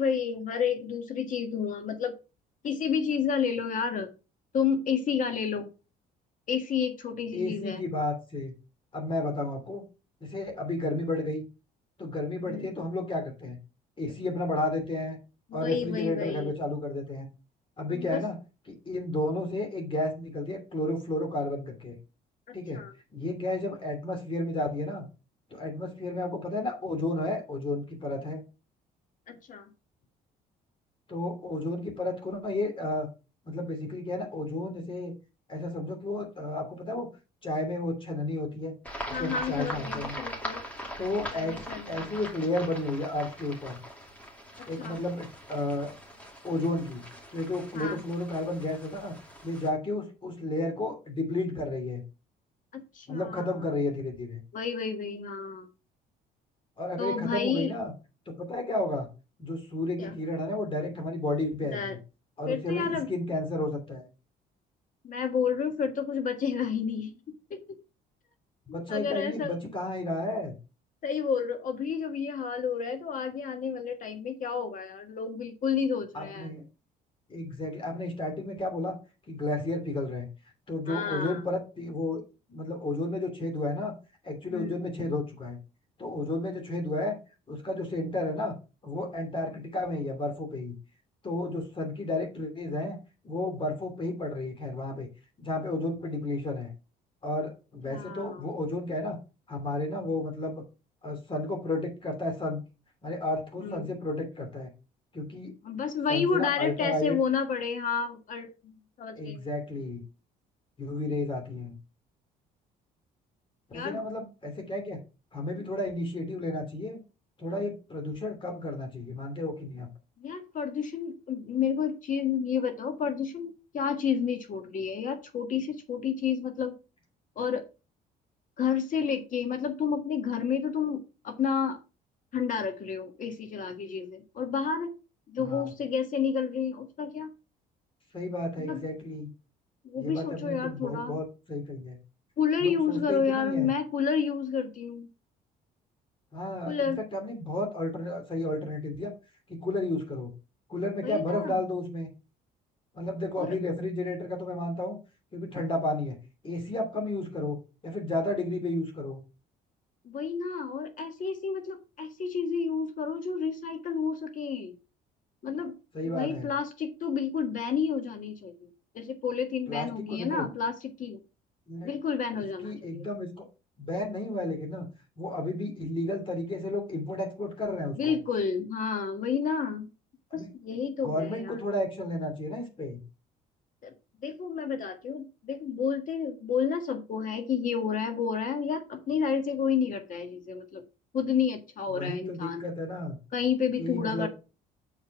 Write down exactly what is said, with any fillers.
वही हर एक दूसरी चीज हुआ, मतलब किसी भी चीज का ले लो यार, तुम एसी का ले लो, एसी एक छोटी सी चीज एसी है। की बात से अब मैं बताऊं आपको, जैसे अभी गर्मी बढ़ गई, तो गर्मी बढ़ती है तो हम लोग क्या करते हैं, एसी अपना बढ़ा देते हैं और वही वही रेफ्रिजरेटर घर वही। पे चालू कर देते हैं। अभी क्या है बस। ना कि इन दोनों से एक गैस निकलती है क्लोरोफ्लोरोकार्बन करके, ठीक है। अच्छा। ये गैस जब एटमॉस्फेयर में जाती है ना, तो एटमॉस्फेयर में आपको पता है ना, ओजोन है, ओजोन की परत है। अच्छा। तो ओजोन की परत को ना ये अ, मतलब बेसिकली क्या है ना, ओजोन जैसे ऐसा समझो कि वो अ, आपको पता है वो चाय में वो छननी होती है हाँ जिससे हम हाँ, चाय समझ गई, छानते हैं। समझ गई। तो ऐसी ऐसी एक लेयर बनी हुई है अर्थ के ऊपर, एक अच्छा। मतलब अ, ओजोन की। ये जो हाँ। क्लोरोफ्लोरोकार्बन गैस है ना, ये जाके उस उस लेयर को डिप्लीट कर रही है, अच्छा। मतलब खत्म कर रही है धीरे धीरे। वही वही वही, हाँ। और अगर ये तो खत्म हो भाई। गई ना, तो पता है क्या होगा, जो सूर्य की क्या? किरण है ना वो डायरेक्ट हमारी बॉडी पे आएगी, डर। और फिर उससे तो यार हमें अब स्किन कैंसर हो सकता है। मैं बोल रही हूँ, फिर तो कुछ बचेगा ही नहीं। बच्चा ही अगर कहीं नहीं, ऐसा, बच कहाँ ही रहा है। सही बोल रहे हो, अभी जब ये हाल हो रहा है तो आगे आने वाले टाइम में क्या होगा यार, लोग बिल्कुल नहीं सोच रहे आपने हैं। एग्जैक्टली exactly, आपने स्टार्टिंग में क्या बोला कि ग्लेशियर पिघल रहे हैं, तो जो ओजोन हाँ। परत पि- वो मतलब ओजोन में जो छेद हुआ है ना, एक्चुअली ओजोन हम्म। में छेद हो चुका है। तो ओजोन में जो छेद हुआ है, उसका जो सेंटर है ना, वो अंटार्कटिका में ही है, बर्फों पे ही। तो जो सन की डायरेक्ट रेज है, वो बर्फों पे ही पड़ रही है, खैर वहां पे जहाँ पे ओजोन पे डिप्लीशन है। और वैसे तो वो हाँ। ओजोन क्या है ना, हमारे ना वो मतलब सन को प्रोटेक्ट करता है, सन हमारे अर्थ को सन हम्म। से प्रोटेक्ट करता है, क्योंकि बस वही, सन वो से ना डायरेक्ट ऐसे वो अल्ट्रावायलेट, ना पड़े, हाँ। और समझ गई मैं। एग्जैक्टली, यूवी रेज आती हैं। वैसे यार। ना मतलब ऐसे क्या है क्या, हमें भी थोड़ा इनिशिएटिव लेना चाहिए, थोड़ा ये प्रदूषण कम करना चाहिए, मानते हो कि नहीं आप। यार प्रदूषण, मेरे को एक चीज ये बताओ, प्रदूषण क्या चीज नहीं छोड़ रही है यार, छोटी से छोटी चीज मतलब। और घर से लेके, मतलब तुम अपने घर में तो तुम अपना ठंडा रख रहे हो एसी चला के चीजें, और बाहर जो वो हाँ, उससे गैसें निकल रही हैं उसका क्या? सही बात है, मतलब एग्जैक्टली वो exactly, ये भी बात सोचो आपने तो यार बहुत थोड़ा। बहुत सही कही है। कूलर लोग यूज सोचते करो ही तो यार, नहीं है। मैं कूलर यूज करती हूँ। हाँ, कूलर। इनफैक्ट आपने बहुत अल्टर सही ऑल्टरनेटिव दिया कि कूलर यूज करो। कूलर में क्या, वही बर्फ ना। डाल दो उसमें। मतलब देखो, और अभी रेफ्रिजरेटर का तो मैं मानता हूँ क्योंकि ठंडा पानी है। एसी आप कम यूज करो, या फिर ज्यादा डिग्री पे यूज करो। वही ना, और ऐसी ऐसी मतलब ऐसी चीजें यूज करो जो रिसाइकल हो सके। मतलब सही बात भाई है। प्लास्टिक तो बिल्कुल बैन ही हो जानी चाहिए, जैसे पॉलीथीन बैन हो प्लास्टिक गई को है देखो, ना, प्लास्टिक की बिल्कुल बैन नहीं, हो इसकी जाना चाहिए। एकदम इसको बैन नहीं हुआ है, लेकिन ना वो अभी भी इलीगल तरीके से लोग इंपोर्ट एक्सपोर्ट कर रहे हैं उसको। बिल्कुल। हाँ वही ना। अभी बस यही तो है गवर्नमेंट को यार। थोड़ा एक्शन लेना चाहिए ना इस पे। देखो मैं बताती हूँ, देखो बोलते बोलना सबको है कि ये हो रहा है वो हो रहा है यार, अपनी साइड से कोई नहीं करता है चीजें, मतलब खुद नहीं अच्छा हो रहा है वही तो इंसान, दिक्कत है ना, कहीं पे भी कि थूड़ा कर। मतलब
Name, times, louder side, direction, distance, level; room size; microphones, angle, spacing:
voice 1, 0.0-2.1 2.6-4.1 4.5-5.7 6.5-7.8 12.5-12.7 15.5-16.5 17.9-18.2 22.7-22.9 29.3-29.7 39.1-40.6 41.3-42.2 44.8-45.0 47.7-48.0 52.7-53.7 54.5-55.7 57.0-57.7 60.0-60.1 61.7-62.0 62.5-63.1 65.0-67.1 67.5-67.6 68.7-69.5 71.0-76.5 80.9-81.4 84.5-84.8 97.9-98.4 103.6-103.9 105.6-109.4 113.7-114.0 120.2-126.7 127.3-127.6 128.6-131.8 132.3-134.9 135.3-137.3 138.6-138.8 139.8-141.2 142.4-145.1 146.6-147.0 151.0-151.6 153.4-153.5 160.0-164.7 165.4-165.8 166.1-168.7 168.9-171.2 171.8-173.1 178.0-179.9 180.3-181.6 183.8-183.9 184.2-190.8 191.1-192.7 193.3-194.3, left 6 dB, 50° left, 1.7 m, -30 dB
voice 2, 7.3-8.5 8.9-9.8 10.2-11.4 12.0-13.6 14.0-15.2 15.5-17.3 17.8-18.4 18.7-22.0 22.5-22.8 23.1-25.0 25.5-28.4 31.1-33.1 33.5-35.1 35.5-37.1 37.4-38.7 39.2-40.2 41.0-41.6 41.9-43.8 44.7-45.9 46.4-47.0 47.3-49.1 49.4-52.0 53.1-54.4 56.8-57.9 58.3-59.1 59.4-62.0 62.4-64.1 68.7-70.6 76.1-76.7 77.3-79.0 79.3-80.3 80.7-82.2 82.5-83.9 84.2-85.6 86.0-87.2 87.5-88.6 88.8-90.7 91.2-93.0 93.2-95.1 95.4-96.7 97.2-99.2 99.5-100.6 101.0-102.6 103.0-104.7 105.1-105.5 106.1-107.2 109.2-110.0 110.8-111.8 113.7-115.0 115.3-117.0 117.4-119.9 135.4-135.7 138.1-139.3 140.0-142.0 142.6-143.7 146.3-149.1 149.5-150.3 150.7-152.1 152.9-155.0 155.3-156.2 156.4-159.2 165.9-166.5 169.7-170.5 171.7-171.9 172.6-173.5 173.8-174.9 175.2-178.1 180.3-180.5 181.0-183.0 191.9-193.2 193.8-194.3, left 2 dB, 30° left, 2.9 m, -32 dB
sound 1, 38.8-49.7, equal, 10° left, 2.5 m, -41 dB
8.0 x 5.1 x 4.7 m
cardioid pair, 110°, 17 cm